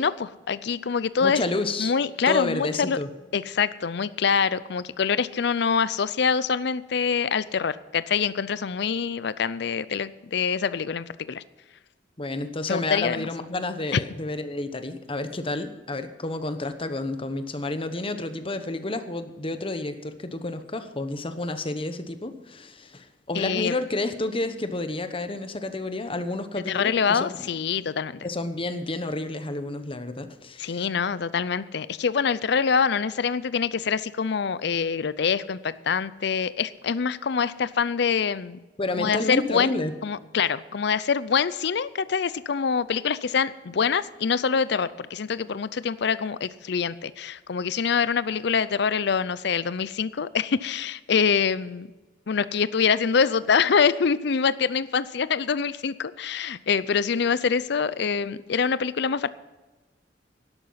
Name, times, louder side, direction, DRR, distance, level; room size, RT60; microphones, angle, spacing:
voice 1, 0.0-1.4 1.8-3.0 3.3-11.4 12.7-13.3 13.9-14.0 23.3-23.7 26.7-28.3 30.6-38.6 39.0-39.7 40.0-51.9 52.3-59.3, left 6 dB, 65° left, 16 dB, 0.5 m, -25 dB
voice 2, 1.2-1.9 2.3-3.1 12.2-27.5 28.2-30.9 38.8-39.9, left 2 dB, 30° left, 9 dB, 1.1 m, -30 dB
12.5 x 11.0 x 5.7 m, 1.1 s
head